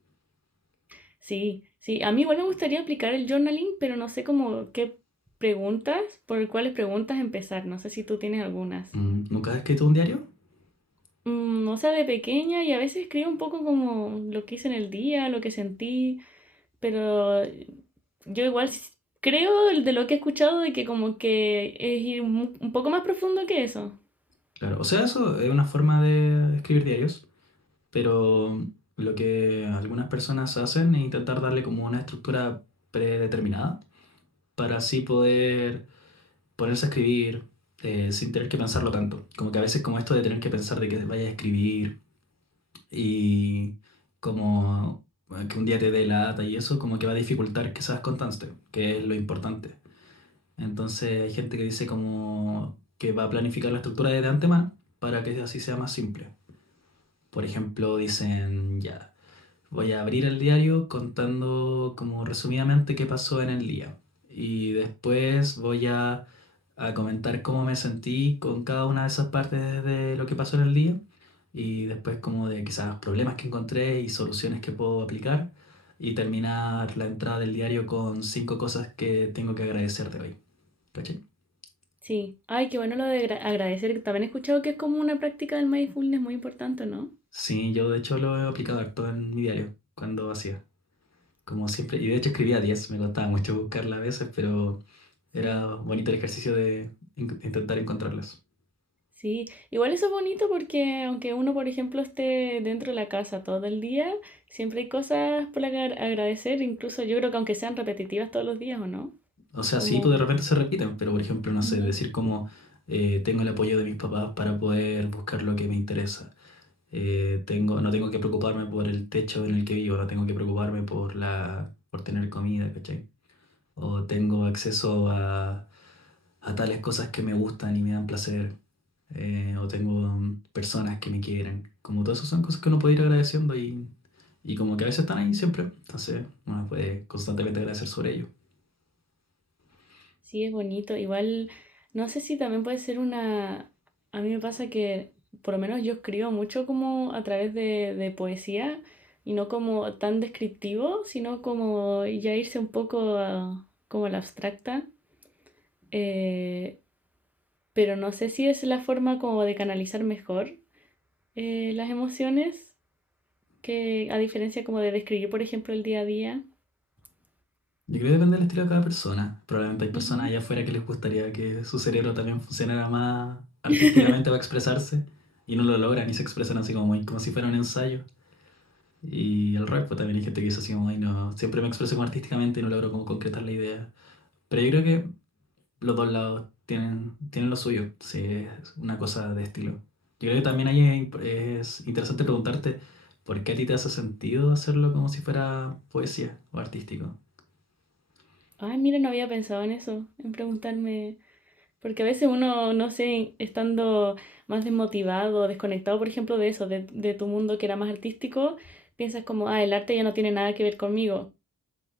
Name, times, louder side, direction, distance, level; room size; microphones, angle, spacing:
voice 1, 0.9-1.6 1.8-4.9 5.4-8.8 11.3-16.2 16.8-17.6 18.3-18.9 19.2-23.9 82.0-87.1 95.4-95.6 99.2-109.1 109.8-110.2 111.6-111.9 140.3-141.6 141.9-143.6 144.1-145.0 145.5-148.8 149.3-153.6 153.9-154.9 155.9-156.7 157.8-160.5 161.4-162.6 163.6-166.4 169.9-170.3 173.7-174.2 198.6-201.1 201.8-211.3, equal, 5° right, 1.0 m, -27 dB
voice 2, 8.9-10.3 24.6-27.2 27.9-28.7 29.0-32.6 32.9-33.8 34.6-35.8 36.6-37.4 37.8-41.9 42.9-43.7 44.2-44.9 45.3-49.7 50.1-50.2 50.6-52.7 53.0-54.7 55.0-56.3 57.3-59.0 59.3-59.5 59.7-63.9 64.3-66.2 66.8-71.0 71.5-80.3 80.9-81.2 87.3-89.7 90.0-90.6 91.5-94.8 95.3-96.9 97.2-98.3 109.5-116.6 116.9-123.0 123.8-125.9 126.4-128.5 129.1-133.9 134.4-138.3 139.9-140.0 167.9-173.7 174.0-175.0 175.5-178.0 179.0-184.1 184.5-185.1 185.8-186.4 186.7-189.8 190.2-197.1, left 2 dB, 40° left, 1.7 m, -26 dB
7.3 x 5.3 x 2.8 m
wide cardioid pair, 95°, 38 cm